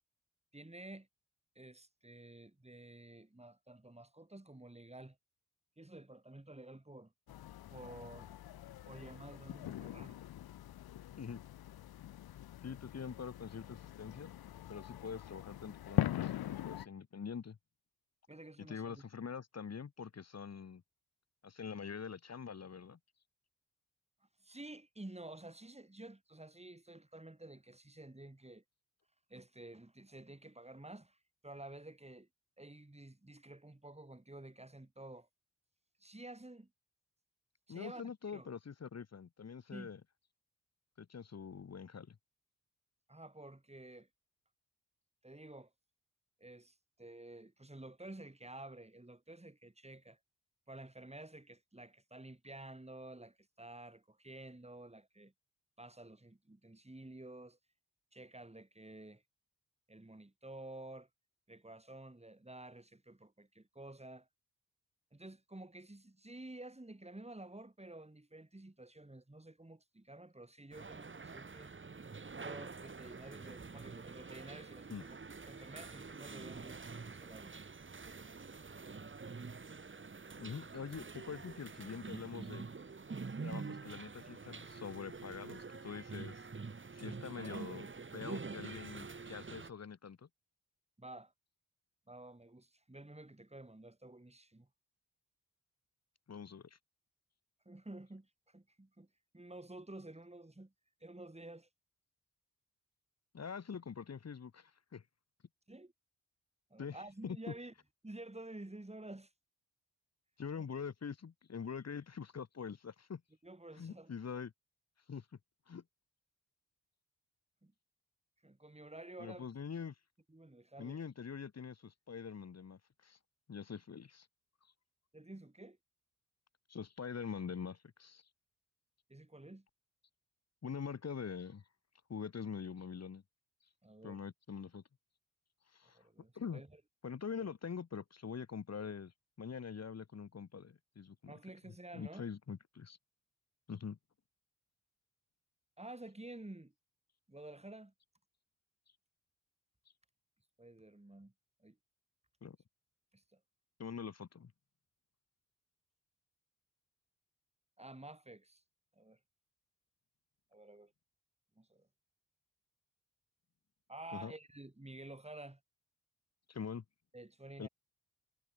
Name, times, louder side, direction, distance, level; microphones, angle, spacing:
voice 1, 0.5-1.1 1.5-5.2 5.8-7.1 7.7-8.3 8.8-10.2 18.3-19.0 24.4-28.6 29.3-31.2 31.4-32.3 32.6-35.3 36.0-36.7 37.7-38.5 39.7-39.9 43.1-44.1 45.2-45.7 46.4-50.2 50.7-55.3 55.8-57.6 58.1-59.2 59.9-61.1 61.5-64.3 65.1-71.7 72.3-75.2 75.5-77.6 91.0-91.3 92.1-94.7 97.6-99.1 99.3-100.7 101.0-101.7 105.7-105.9 106.7-107.7 108.0-109.3 110.6-110.7 113.4-114.1 117.6-117.7 118.4-119.5 120.3-121.0 125.1-125.8 129.1-129.6 133.8-134.2 135.8-136.8 137.4-137.5 141.3-142.3 145.8-146.7 147.3-147.9 150.6-151.3 151.6-151.8 153.1-153.4 157.8-158.6 159.0-159.2 160.5-160.9 161.6-161.9 163.9-165.6 167.1-167.7, right 2 dB, 15° right, 5.0 m, -51 dB
sound 1, 7.3-16.9, left 12 dB, 70° left, 0.7 m, -42 dB
voice 2, 12.6-14.3 14.7-17.6 18.6-20.8 21.4-23.0 37.7-40.0 41.0-42.2 74.9-75.0 80.4-82.7 83.4-86.4 86.9-90.3 96.3-96.8 103.3-105.0 106.8-107.0 107.2-107.5 110.4-113.2 113.8-114.5 115.1-115.2 115.7-115.8 119.2-119.9 120.8-123.2 123.5-124.3 126.7-128.2 130.6-131.6 132.1-133.2 134.0-134.8 135.7-136.0 136.3-136.6 137.0-139.1 139.4-141.3 141.9-143.0 143.7-144.0 152.4-152.6 153.8-154.5 164.1-164.3 166.5-166.8 167.6-167.7, left 6 dB, 40° left, 1.0 m, -44 dB
sound 2, 70.7-89.7, right 4 dB, 30° right, 1.4 m, -47 dB
supercardioid pair, 45°, 38 cm